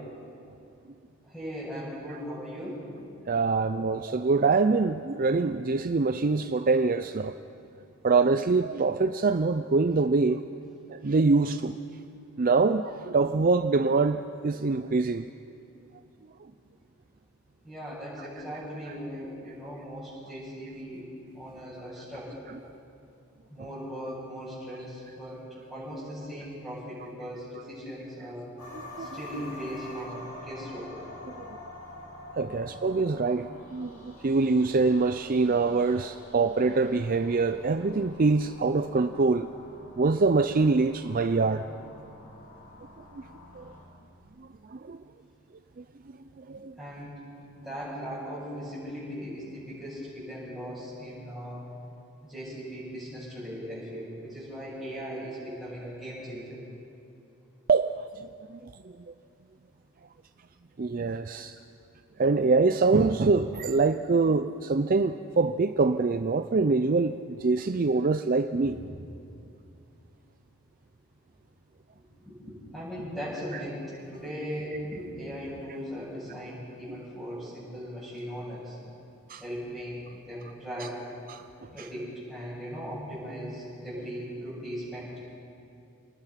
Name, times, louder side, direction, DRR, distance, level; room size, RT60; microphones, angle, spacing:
voice 1, 1.2-2.8 17.6-21.1 21.3-22.3 23.5-25.4 25.7-28.5 29.0-30.9 32.4-32.6 46.8-47.1 47.6-51.6 52.2-56.6 68.6-68.8 71.9-73.8 74.1-78.8 79.4-80.9 81.7-85.1, equal, ahead, -13 dB, 7.2 m, -38 dB
voice 2, 3.3-7.3 8.0-10.5 10.9-11.7 12.4-15.3 29.0-29.1 31.4-31.5 32.4-39.5 40.0-41.6 43.6-43.7 44.7-45.0 46.5-46.7 57.7-58.0 58.5-58.6 60.8-61.5 62.2-67.1 67.4-68.8 79.3-79.4 81.3-81.4, right 3 dB, 40° right, 9 dB, 0.5 m, -24 dB
sound 1, 28.6-43.8, left 1 dB, 80° left, 7.9 m, -47 dB
28.0 x 19.5 x 5.8 m, 2.6 s
head